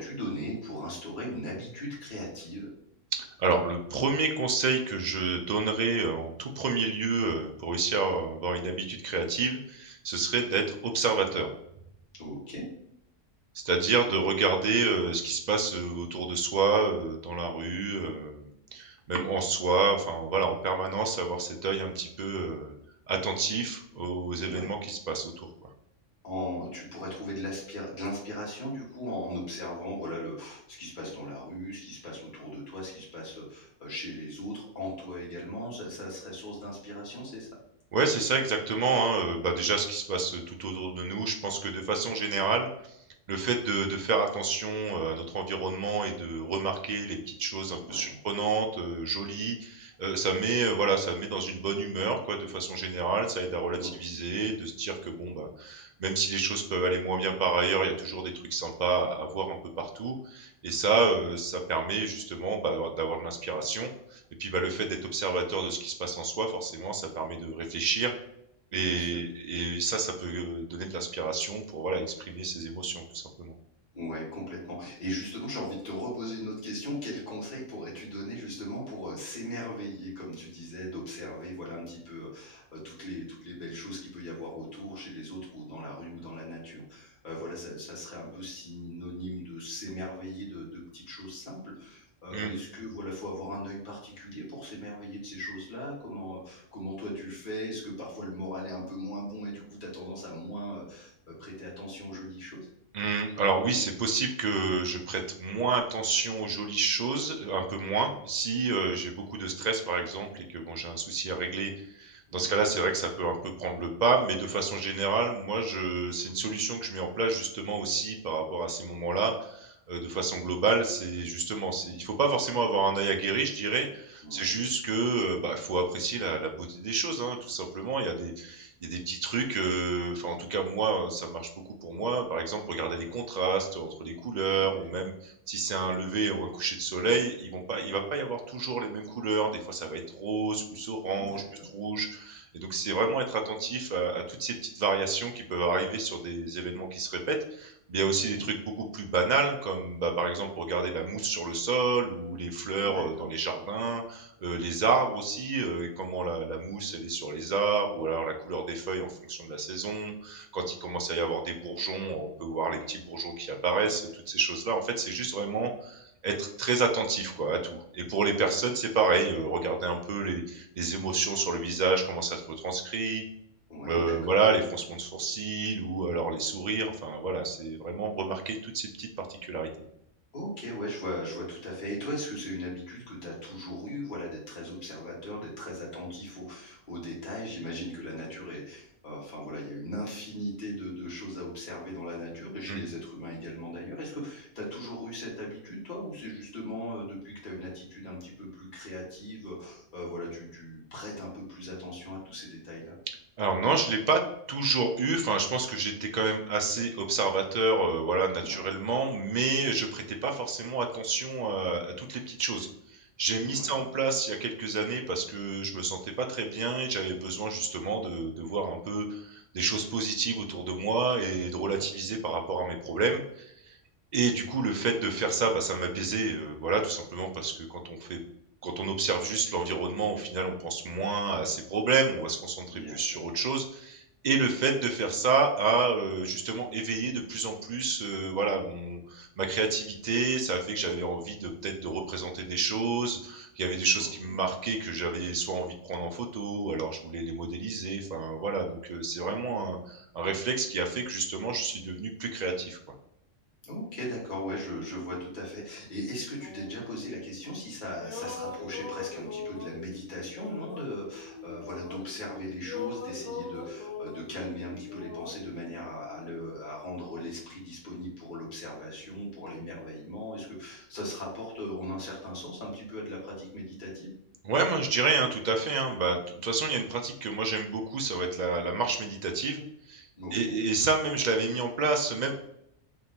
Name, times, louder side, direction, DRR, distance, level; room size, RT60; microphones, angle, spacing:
voice 1, 0.0-2.7 12.1-12.7 14.1-14.2 24.4-24.8 26.2-37.5 47.8-48.2 53.7-54.2 68.7-69.2 73.9-102.7 112.3-112.6 124.2-124.6 134.5-134.9 141.2-141.4 148.1-148.4 152.8-153.3 165.5-165.7 173.7-174.2 180.3-203.0 208.4-208.7 213.4-213.8 221.7-221.8 232.7-233.2 244.0-244.1 253.6-274.1 280.2-280.6, equal, 40° left, -5 dB, 1.5 m, -38 dB
voice 2, 3.4-11.5 13.6-22.7 23.1-25.3 37.9-42.7 43.3-68.1 68.7-73.5 92.3-92.5 102.9-131.5 131.8-141.4 141.7-173.2 173.9-179.7 192.6-192.8 203.4-204.2 204.5-223.8 224.1-228.2 228.6-252.8 274.4-279.6 279.9-280.0 280.3-282.3, right 4 dB, 50° right, 3 dB, 0.5 m, -29 dB
sound 1, 256.3-257.7 258.0-262.4 262.6-266.5, left 5 dB, 75° left, 1.1 m, -41 dB
3.7 x 2.9 x 4.0 m, 0.76 s
omnidirectional pair, 1.3 m